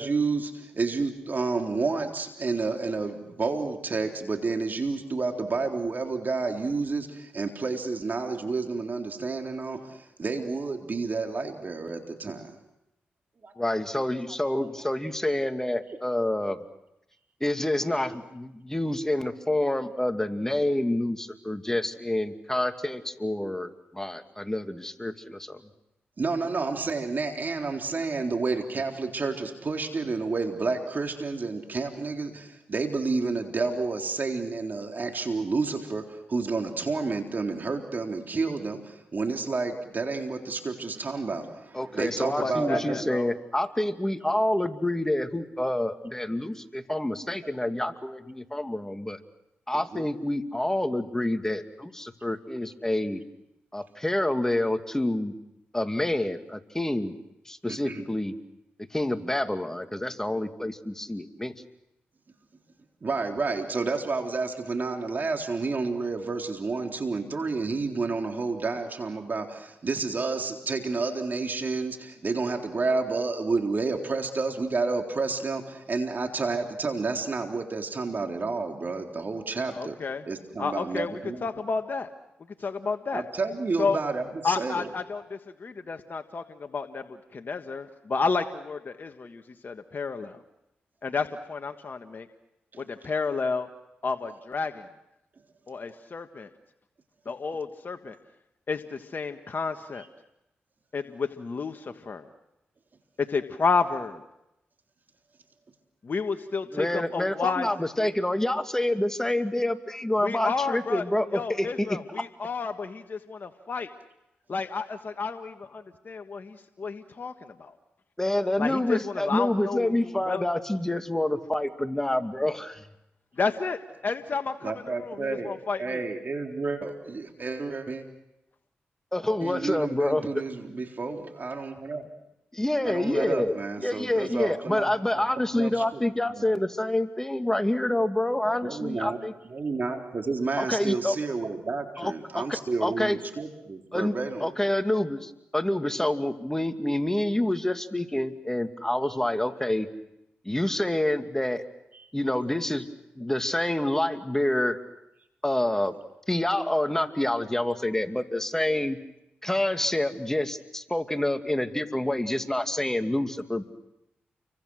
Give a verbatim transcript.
used is used um once in a in a bold text, but then it's used throughout the Bible. Whoever God uses and places knowledge, wisdom, and understanding on, they would be that light bearer at the time. Right. So you so so you saying that uh it's just not used in the form of the name Lucifer, just in context or by another description or something. No, no, no. I'm saying that, and I'm saying the way the Catholic Church has pushed it, and the way the black Christians and camp niggas, they believe in a devil, a Satan, and an actual Lucifer who's going to torment them and hurt them and kill them. When it's like that ain't what the scripture's talking about. They Okay, so talk I see what you're about saying. I think we all agree that who uh that Lucifer, if I'm mistaken, now y'all correct me if I'm wrong, but I think we all agree that Lucifer is a a parallel to a man, a king, specifically the king of Babylon, because that's the only place we see it mentioned. Right, right. So that's why I was asking for nine in the last room. He only read verses one, two, and three, and he went on a whole diatribe about this is us taking the other nations. They're gonna have to grab us. They oppressed us. We gotta oppress them. And I, t- I had to tell him that's not what that's talking about at all, bro. The whole chapter Okay. is talking Uh, about okay, we could talk about that. We could talk about that. I'm telling you so about it. I, I, I don't disagree that that's not talking about Nebuchadnezzar, but I like the word that Israel used. He said a parallel. And that's the point I'm trying to make, with the parallel of a dragon or a serpent, the old serpent. It's the same concept it, with Lucifer. It's a proverb. We would still take man, up a man, if I'm not mistaken, are y'all saying the same damn thing, or am I tripping, bro? Yo, Israel, we are, but he just want to fight. Like I, it's like I don't even understand what he's what he talking about. Man, Anubis, like Anubis, let me find out you just want to fight, but nah, bro. That's it. Anytime I come like in the room, you just want to fight. Hey, Israel, Israel. Oh, what's up, bro? Before I don't know. Yeah, yeah, up, man. yeah, so yeah, yeah. But I, but honestly though, I think y'all saying the same thing right here though, bro. Honestly, no, I think maybe not, because his mind's okay, still seared with doctrine. Okay, I'm still okay, An- okay, Anubis, Anubis. So when me, me and you was just speaking, and I was like, okay, you saying that you know this is the same light bearer, uh, theo or not theology. I won't say that, but the same concept just spoken of in a different way, just not saying Lucifer.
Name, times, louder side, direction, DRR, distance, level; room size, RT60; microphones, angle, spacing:
voice 1, 0.0-12.5 13.4-13.5 14.5-14.6 26.2-43.1 49.7-50.0 57.7-58.0 63.0-80.0 80.3-81.4 83.1-84.9 92.7-92.8 124.6-125.5 125.8-128.0 129.4-132.0 132.8-136.0 136.4-136.5 138.6-139.2 139.4-144.5 152.0-152.1, right 4 dB, 50° right, 3 dB, 3.8 m, -30 dB
voice 2, 13.6-16.6 17.4-25.6 41.7-49.2 49.7-53.2 53.7-55.3 55.7-57.2 57.5-58.3 58.9-61.5 106.7-112.0 118.2-122.9 129.1-130.3 132.5-133.5 133.8-139.3 140.6-141.2 142.0-143.2 143.9-144.1 144.4-149.9 150.4-151.6 152.1-152.9 153.2-154.8 155.4-156.0 156.3-159.0 159.4-163.6, left 1 dB, 10° left, 7 dB, 2.4 m, -27 dB
voice 3, 42.4-43.3 79.7-80.2 80.6-82.1 82.6-83.2 83.8-84.0 84.4-87.0 87.3-90.4 91.0-92.3 92.8-93.7 94.0-94.9 95.7-96.5 97.2-98.2 98.7-100.0 100.9-102.3 103.3-104.2 106.0-107.7 110.2-111.0 111.3-113.9 114.5-117.7 118.6-119.9 120.3-120.5 123.4-126.0, left 4 dB, 50° left, 6 dB, 1.5 m, -31 dB
29.5 x 24.5 x 6.4 m, 0.87 s
cardioid pair, 50°, 4 cm